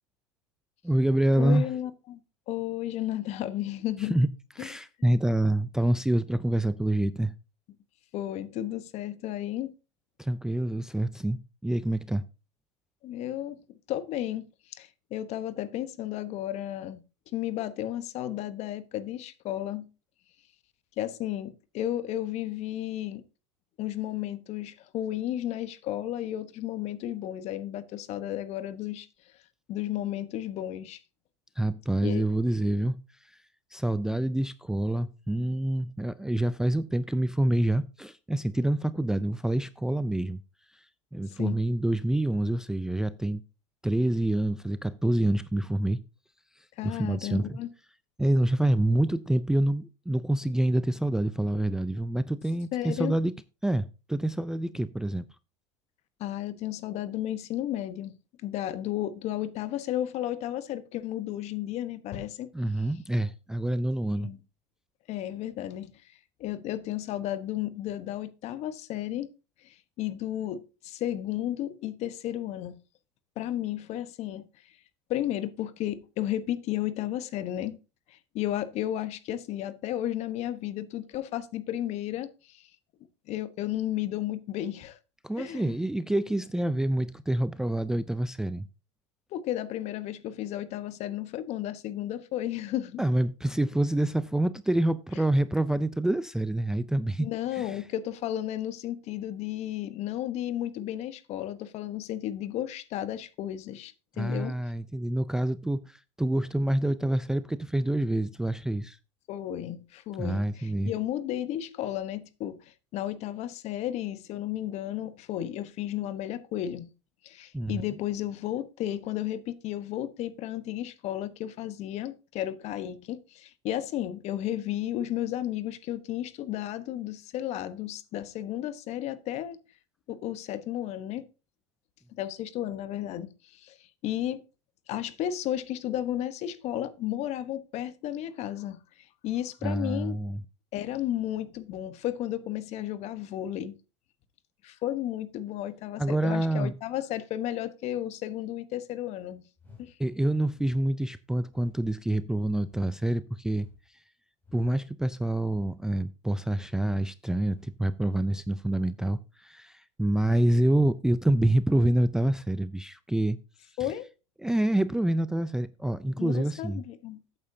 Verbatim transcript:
Oi, Oi, Gabriela. Ana- Oi, Jonadab. A gente tá, tava ansioso pra conversar pelo jeito, né? Foi tudo certo aí? Tranquilo, tudo certo, sim. E aí, como é que tá? Eu tô bem. Eu tava até pensando agora que me bateu uma saudade da época de escola, que assim, eu, eu vivi uns momentos ruins na escola e outros momentos bons. Aí me bateu saudade agora dos, dos momentos bons. E Rapaz, eu aí, vou dizer, viu? Saudade de escola. Hum, eh, já faz um tempo que eu me formei já. É assim, tirando faculdade, eu vou falar escola mesmo. Eu me formei sim, em dois mil e onze, ou seja, já tem treze anos, vou fazer quatorze anos que eu me formei no final desse ano. caramba, É, não, já faz muito tempo e eu não, não consegui ainda ter saudade, de falar a verdade, viu? Mas tu tem, tu tem sério? saudade de quê? É, tu tem saudade de quê, por exemplo? Ah, eu tenho saudade do meu ensino médio. Da, do, do a oitava série, eu vou falar oitava série, porque mudou hoje em dia, né? Parece. Uhum. É, agora é nono ano. É, é verdade. Eu, eu tenho saudade do, da, da oitava série e do segundo e terceiro ano. Para mim foi assim, primeiro porque eu repeti a oitava série, né? E eu, a- eu acho que assim, até hoje na minha vida, tudo que eu faço de primeira, eu, eu não me dou muito bem. Como assim? E, e o que é que isso tem a ver muito com ter reprovado a oitava série? Porque da primeira vez que eu fiz a oitava série não foi bom, da segunda foi. Ah, mas se fosse dessa forma, tu teria repro- reprovado em todas as séries, né? Aí também. Não, o que eu tô falando é no sentido de não de ir muito bem na escola, eu tô falando no sentido de gostar das coisas, entendeu? Ah, entendi. No caso, tu, tu gostou mais da oitava série porque tu fez duas vezes, tu acha isso? Foi, Ah, foi. E eu entendi. mudei de escola, né? Tipo, na oitava série, se eu não me engano, foi, eu fiz no Amélia Coelho. E Uhum. depois eu voltei, quando eu repeti, eu voltei para a antiga escola que eu fazia, que era o Caique. E assim, eu revi os meus amigos que eu tinha estudado, do, sei lá, do, da segunda série até o, o sétimo ano, né? Até o sexto ano, na verdade. E as pessoas que estudavam nessa escola moravam perto da minha casa. E isso para mim Ah, era muito bom. Foi quando eu comecei a jogar vôlei. Foi muito bom a oitava série. Eu acho que a agora, oitava série foi melhor do que o segundo e terceiro ano. e- eu não fiz muito espanto quando tu disse que reprovou na oitava série, porque por mais que o pessoal eh, possa achar estranho, tipo, reprovar no ensino fundamental, mas eu, eu também reprovei na oitava série, bicho, porque Foi? é, reprovei na oitava série. Ó, Não inclusive assim, sabia.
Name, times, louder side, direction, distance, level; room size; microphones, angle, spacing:
voice 1, 0.8-1.7 4.1-4.3 4.6-7.3 10.2-12.2 31.6-33.0 33.2-33.4 33.7-40.4 40.7-40.8 41.1-43.4 43.8-46.0 46.8-47.5 48.2-53.3 53.6-55.2 62.5-64.3 85.2-88.7 93.0-97.3 97.5-97.8 104.2-109.0 110.2-110.9 117.5-117.9 139.6-140.4 146.0-146.7 150.0-153.7 154.5-163.4 164.4-166.8, right 1 dB, 5° right, 0.4 m, -27 dB
voice 2, 1.4-2.2 2.5-4.2 4.6-4.7 8.1-9.7 13.0-13.6 13.9-17.0 17.3-19.9 21.0-23.2 23.8-29.1 29.7-31.0 32.0-32.2 41.4-41.6 46.8-47.7 52.7-53.1 56.2-58.1 58.4-62.5 64.1-64.4 65.1-65.9 66.4-69.3 69.6-72.8 73.4-74.5 75.1-77.8 78.1-82.7 83.3-85.0 85.4-85.7 89.3-93.0 97.2-104.6 109.3-116.9 117.2-129.6 130.1-131.3 132.1-133.8 134.0-134.4 134.9-138.8 139.2-140.2 140.7-143.7 144.6-149.4 149.8-149.9 163.8-164.1 166.2-167.2, left 12 dB, 50° left, 1.1 m, -33 dB
sound 1, 149.6-149.9 150.5-150.8 151.5-151.8 152.6-152.9 153.5-153.9 154.4-154.7 155.5-155.8 156.4-156.8 157.5-157.8, left 4 dB, 15° left, 5.9 m, -53 dB
14.0 x 8.8 x 2.8 m
hypercardioid pair, 105°, 15 cm